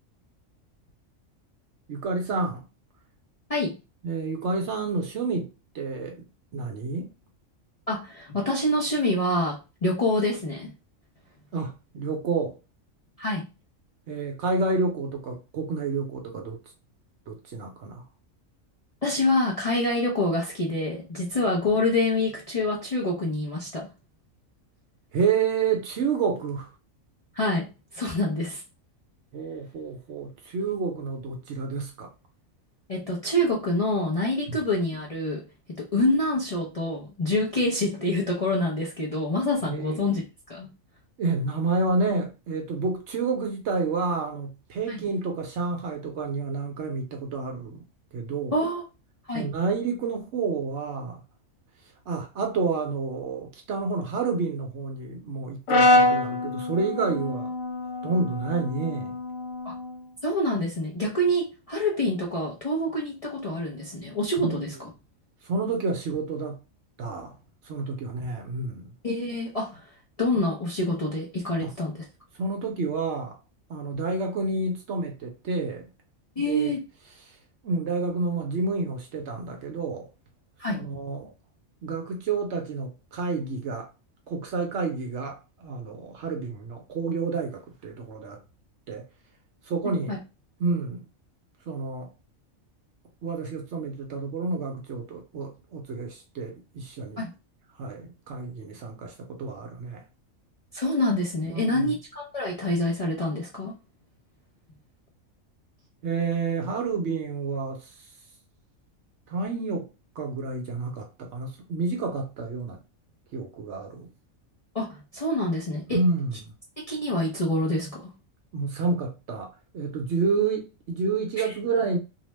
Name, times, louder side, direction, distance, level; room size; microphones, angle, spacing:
voice 1, 1.9-2.7 4.0-6.3 6.5-7.1 11.5-12.6 14.1-16.6 17.3-18.1 25.1-26.7 29.3-32.1 34.5-34.6 39.6-40.1 41.2-47.8 48.1-48.6 49.3-51.2 52.1-57.5 58.0-59.2 64.4-64.7 65.4-66.6 67.0-67.4 67.6-68.9 71.6-71.7 72.4-73.4 73.7-75.9 76.4-76.8 77.6-80.1 80.7-81.3 81.8-83.9 84.3-88.4 88.9-89.1 89.6-90.2 90.6-91.0 91.7-92.1 93.2-97.2 97.8-100.0 101.5-101.9 106.0-107.9 109.3-109.9 110.2-112.8 113.3-114.1 115.9-116.5 118.5-122.0, right 4 dB, 65° right, 0.9 m, -29 dB
voice 2, 7.9-10.7 13.2-13.5 19.0-23.9 27.3-28.6 32.9-40.7 44.9-45.0 48.5-48.8 49.3-49.5 59.6-59.7 60.2-64.8 69.0-69.9 70.2-72.0 76.4-76.8 80.6-80.8 89.8-90.2 97.2-97.3 100.7-103.7 114.7-116.0 116.8-118.1 121.4-121.5, left 1 dB, 40° left, 0.5 m, -26 dB
Brass instrument, 55.7-59.9, left 1 dB, 70° left, 1.0 m, -25 dB
2.8 x 2.1 x 3.1 m
omnidirectional pair, 1.4 m